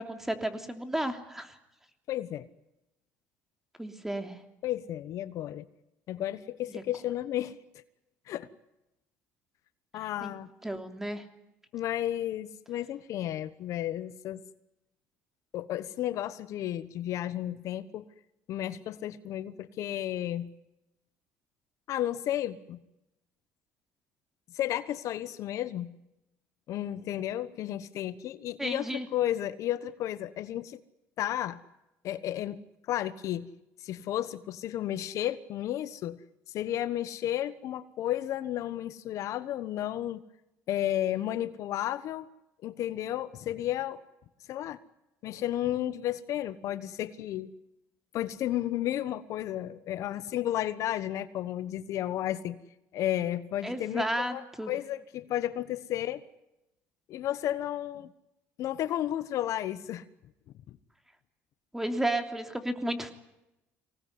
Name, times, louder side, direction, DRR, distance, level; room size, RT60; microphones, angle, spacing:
voice 1, 0.0-1.6 3.8-4.4 6.7-6.8 10.2-10.3 10.6-11.2 28.6-29.1 53.6-54.7 61.7-63.1, right 1 dB, 5° right, 7 dB, 3.2 m, -33 dB
voice 2, 2.1-2.5 4.6-5.6 6.1-7.6 8.3-8.5 9.9-10.5 11.7-14.4 15.5-18.0 18.5-20.5 21.9-22.8 24.5-25.9 26.7-30.8 31.2-31.6 32.0-32.6 32.9-33.5 33.8-36.2 36.5-40.2 40.7-42.3 42.6-44.0 44.5-44.8 45.2-47.5 48.1-52.6 52.9-56.2 57.1-58.1 58.6-60.0 60.7-60.8, left 12 dB, 65° left, 14 dB, 1.2 m, -32 dB
24.5 x 18.5 x 9.5 m, 0.91 s
cardioid pair, 105°, 6 cm